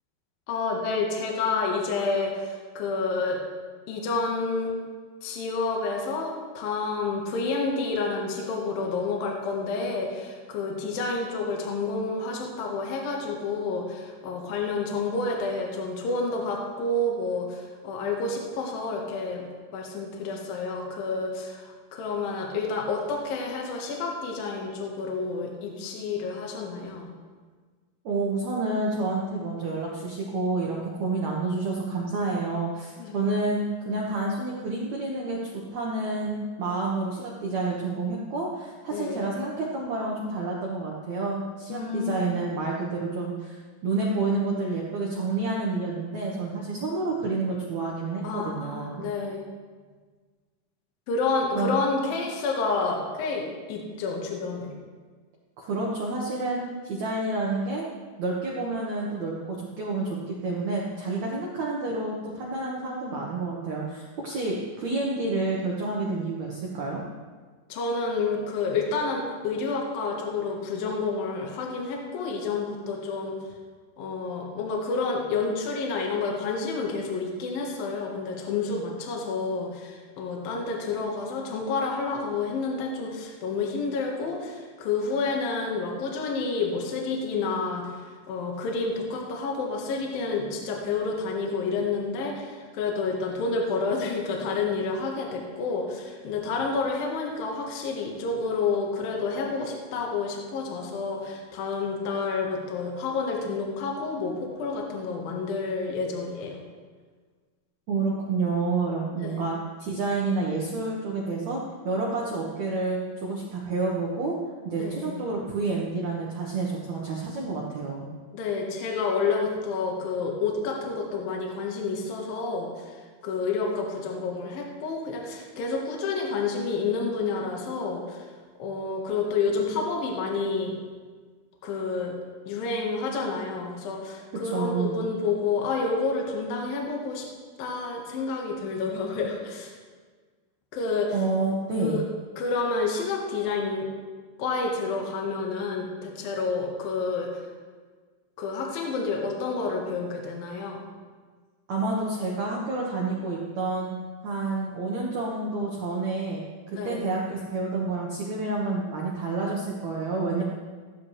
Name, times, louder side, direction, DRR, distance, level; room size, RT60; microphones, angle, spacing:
voice 1, 0.5-3.4 3.9-4.7 5.2-19.4 19.7-27.1 33.0-33.2 38.9-39.2 41.7-42.3 48.2-49.4 51.1-54.7 67.7-73.4 74.0-87.9 88.3-106.6 109.1-109.5 114.8-115.2 118.3-128.3 128.6-130.8 131.6-132.1 132.5-137.2 137.6-139.7 140.7-141.2 141.8-142.0 142.4-143.9 144.4-147.3 148.4-150.8 156.7-157.1, left 4 dB, 65° left, 0 dB, 2.8 m, -29 dB
voice 2, 28.0-49.0 51.5-51.7 55.6-57.9 58.2-67.0 107.9-109.5 109.8-114.4 114.6-118.1 134.4-135.0 141.1-142.0 151.7-153.9 154.2-156.4 156.7-160.4, right 3 dB, 70° right, -3 dB, 1.7 m, -29 dB
14.5 x 12.5 x 3.3 m, 1.5 s
omnidirectional pair, 5.2 m